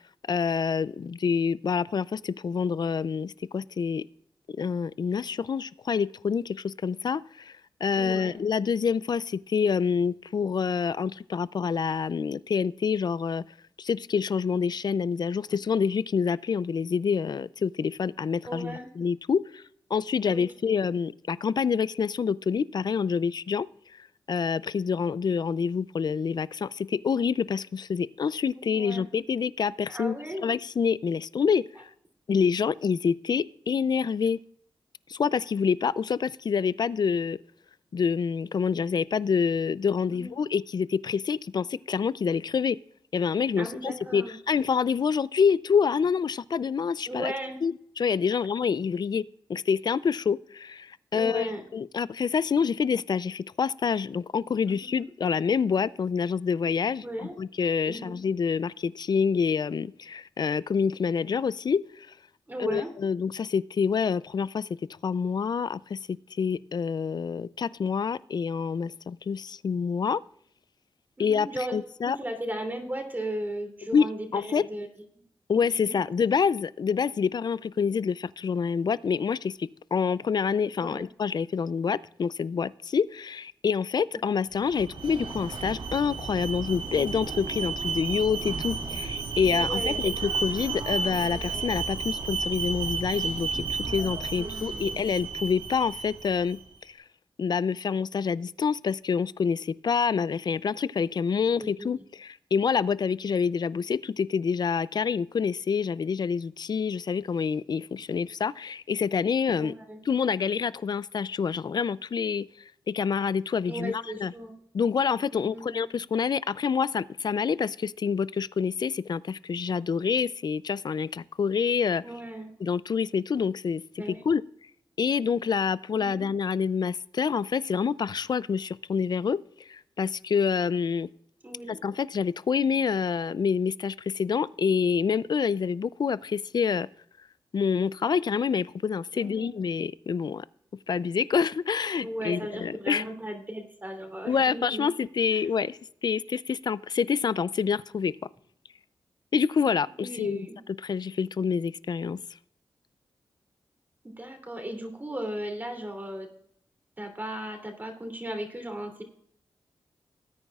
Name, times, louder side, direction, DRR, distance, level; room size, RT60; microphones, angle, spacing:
voice 1, 0.3-4.0 4.5-13.4 13.8-19.6 19.9-23.7 24.0-31.9 32.3-34.4 35.1-37.4 37.9-42.8 43.1-47.3 47.6-49.2 49.5-62.1 62.6-64.7 65.0-70.2 71.2-72.2 73.9-74.6 75.5-96.6 96.9-97.0 97.4-109.7 110.1-112.5 112.9-114.3 114.7-122.0 122.6-124.4 125.0-129.4 129.7-131.1 131.7-136.9 137.5-140.4 140.9-143.0 144.3-148.2 149.3-152.2, left 6 dB, 55° left, 19 dB, 0.4 m, -27 dB
voice 2, 8.0-8.3 18.4-18.9 20.3-20.7 28.5-29.0 29.9-30.5 40.1-40.4 43.6-44.4 47.1-47.6 51.1-51.7 57.0-57.3 57.9-58.2 62.5-62.9 71.2-71.8 72.2-74.9 75.8-76.0 80.8-81.1 89.5-90.0 94.4-95.0 101.8-102.0 109.6-110.0 113.7-114.5 115.3-115.8 122.0-122.5 124.0-124.2 125.9-126.3 131.4-131.8 139.1-139.5 142.0-144.9 145.2-145.4 150.0-150.6 154.2-156.3 157.0-159.0, right 1 dB, 20° right, 4 dB, 2.9 m, -36 dB
Alarm, 84.6-96.6, right 4 dB, 80° right, 2.3 m, -32 dB
19.0 x 9.5 x 2.4 m, 0.67 s
cardioid pair, 70°, 9 cm